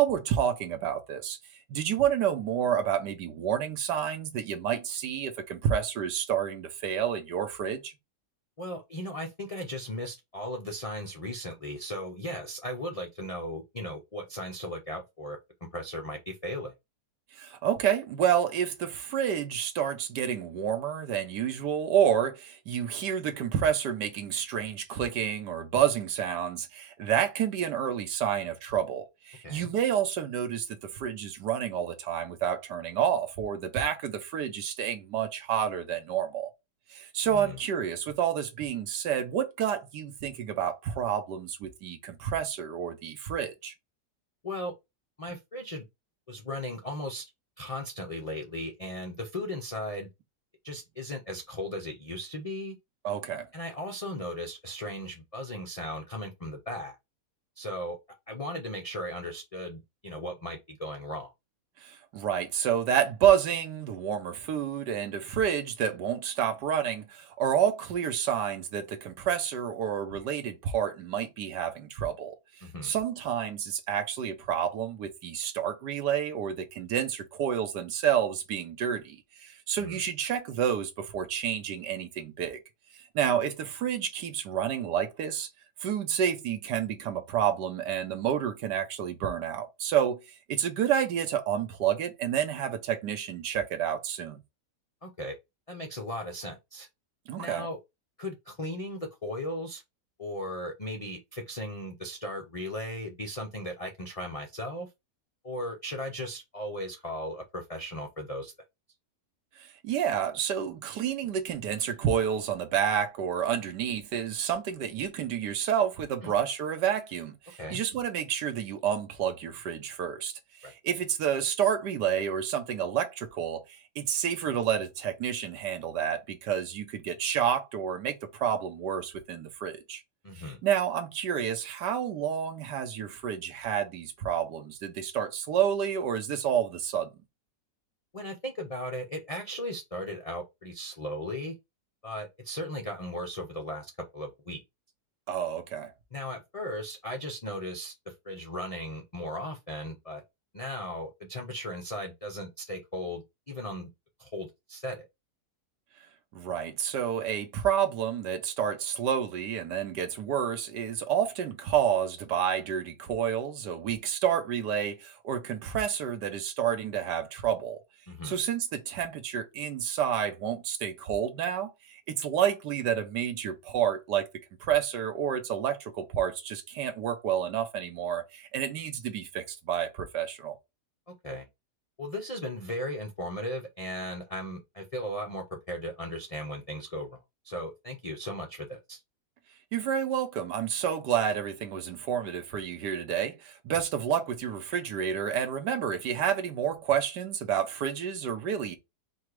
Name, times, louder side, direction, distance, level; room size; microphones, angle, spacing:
voice 1, 0.0-1.4 1.7-7.9 17.3-36.5 36.9-43.7 53.0-53.5 61.8-72.4 72.8-82.6 83.0-85.5 85.8-90.2 90.5-94.4 97.3-97.7 109.8-123.6 124.0-130.0 130.4-137.1 145.3-145.9 156.3-167.8 168.2-174.3 174.6-180.6 189.7-198.8, right 9 dB, 80° right, 1.4 m, -29 dB
voice 2, 8.6-15.4 15.7-16.7 29.4-29.7 37.2-37.6 44.4-44.7 45.2-45.8 46.3-47.2 47.6-50.1 50.6-52.8 53.5-57.0 57.6-58.0 58.3-61.3 72.6-72.9 79.8-80.0 95.0-95.3 95.7-96.9 97.4-97.8 98.2-99.8 100.2-104.9 105.4-108.5 116.2-116.3 117.6-117.8 120.6-120.7 130.2-130.6 138.1-141.5 142.0-144.6 146.1-150.2 150.5-153.2 153.5-153.9 154.2-155.0 168.1-168.4 181.1-181.5 182.0-187.2 187.4-189.0, left 1 dB, 55° left, 0.4 m, -37 dB
4.2 x 2.3 x 4.6 m
omnidirectional pair, 1.8 m